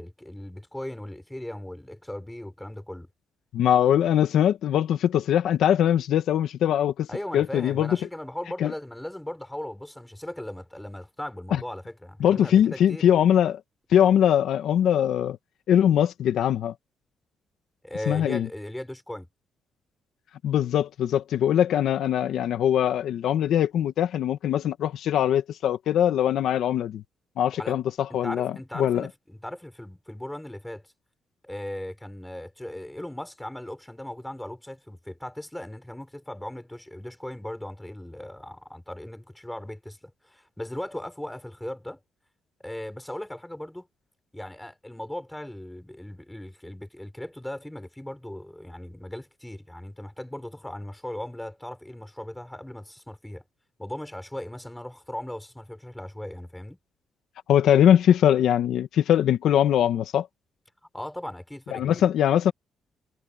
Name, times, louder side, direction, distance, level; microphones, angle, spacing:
voice 1, 0.0-3.1 7.1-13.1 17.8-19.3 27.5-27.8 28.2-30.9 31.4-42.0 42.6-43.9 44.3-53.4 53.8-56.8 60.9-62.1, left 1 dB, 5° left, 4.9 m, -38 dB
voice 2, 3.5-7.1 7.3-8.0 8.6-8.7 11.5-11.6 12.2-13.6 13.9-15.4 15.7-16.7 18.1-18.5 20.4-27.0 27.4-27.8 28.1-28.5 28.8-29.1 57.5-60.3 61.7-62.5, left 10 dB, 75° left, 1.6 m, -21 dB
cardioid pair, 130°, 0 cm